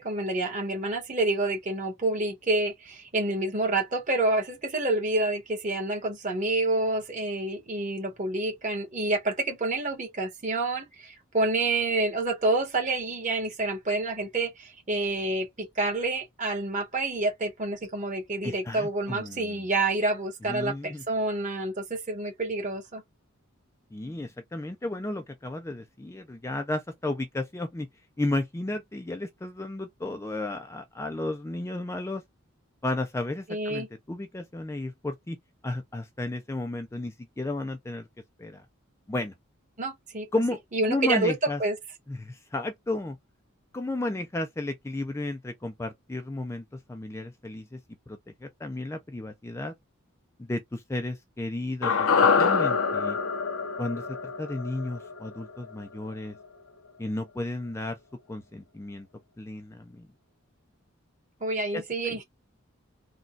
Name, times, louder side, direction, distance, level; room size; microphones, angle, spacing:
voice 1, 0.0-23.0 33.5-33.9 39.8-40.3 40.7-41.3 41.6-41.8 61.4-62.3, right 2 dB, 40° right, 1.4 m, -28 dB
voice 2, 18.4-19.6 20.4-21.0 23.9-27.9 28.2-32.2 32.8-35.4 35.6-38.1 38.4-38.7 39.1-39.3 40.3-40.6 40.9-41.6 42.1-43.2 43.7-47.8 48.1-49.7 50.4-53.2 53.8-56.4 57.0-58.0 58.3-59.1 59.4-60.1 61.7-62.2, left 2 dB, 15° left, 0.4 m, -33 dB
sound 1, 51.8-56.1 56.4-56.5, left 5 dB, 75° left, 0.6 m, -25 dB
3.8 x 2.3 x 2.4 m
head